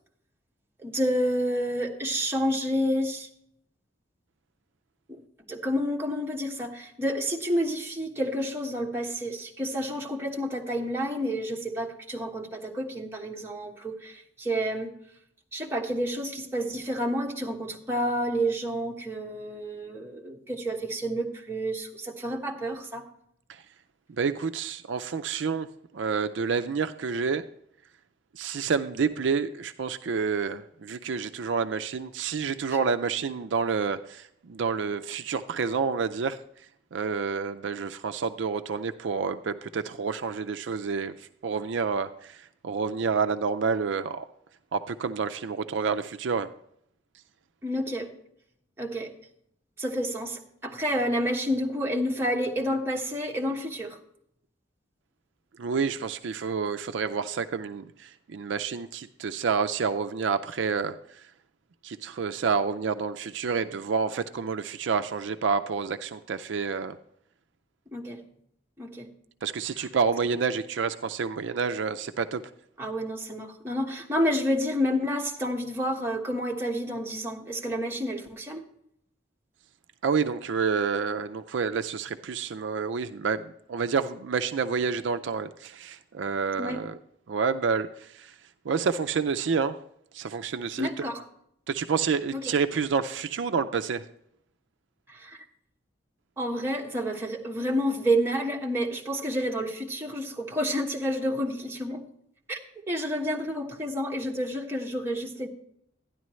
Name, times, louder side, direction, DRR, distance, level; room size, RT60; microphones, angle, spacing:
voice 1, 0.8-3.3 5.1-5.2 5.5-14.9 15.5-23.0 47.6-48.1 48.8-49.1 49.8-54.0 67.9-68.2 68.8-69.1 72.8-78.6 86.6-86.8 90.8-91.2 92.3-92.5 95.1-95.4 96.4-102.0 102.5-102.6 102.9-105.5, equal, 15° right, -1 dB, 1.2 m, -29 dB
voice 2, 24.1-25.7 25.9-27.5 28.3-36.4 36.9-44.3 44.7-46.5 55.6-61.3 61.8-67.0 69.4-72.4 80.0-87.0 87.3-88.4 88.6-89.8 90.1-90.9 91.7-94.1, right 5 dB, 70° right, 9 dB, 0.4 m, -29 dB
12.5 x 10.5 x 3.1 m, 0.73 s
head